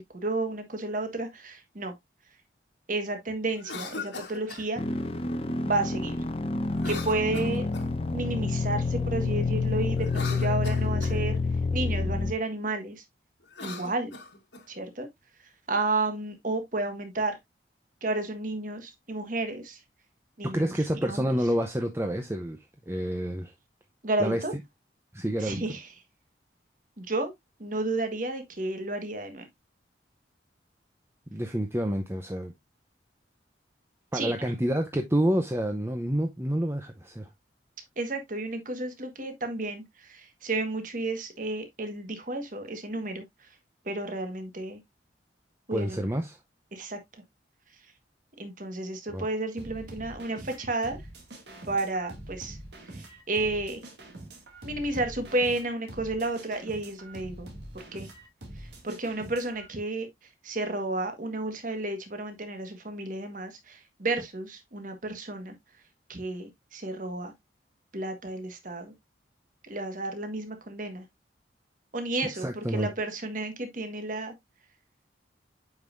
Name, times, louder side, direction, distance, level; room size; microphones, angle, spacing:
voice 1, 0.0-1.9 2.9-4.8 5.6-6.2 6.8-7.7 8.1-11.4 11.7-13.0 13.6-14.1 14.7-15.1 15.7-17.4 18.0-19.8 20.4-20.7 21.0-21.3 24.0-24.5 25.4-25.9 27.0-27.3 27.6-29.5 34.1-34.3 38.0-43.2 43.8-44.8 45.7-46.1 46.7-47.0 48.4-51.0 51.7-52.6 52.9-53.8 54.6-57.5 57.9-58.1 58.8-60.1 60.4-65.5 66.1-67.3 67.9-68.9 69.7-71.0 71.9-74.3, right 2 dB, 45° right, 1.5 m, -32 dB
Cough, 3.5-4.7 6.8-8.0 9.9-11.2 13.4-14.7, left 3 dB, 75° left, 1.7 m, -40 dB
sound 1, 4.8-12.3, left 3 dB, 30° left, 0.8 m, -28 dB
voice 2, 20.4-22.6 22.9-23.5 24.2-24.4 25.1-25.6 31.3-32.5 34.1-37.3 45.7-46.4 49.1-49.3 72.3-72.9, equal, 15° right, 0.7 m, -28 dB
sound 2, 49.6-59.7, right 1 dB, 65° right, 2.2 m, -45 dB
7.9 x 5.5 x 2.5 m
head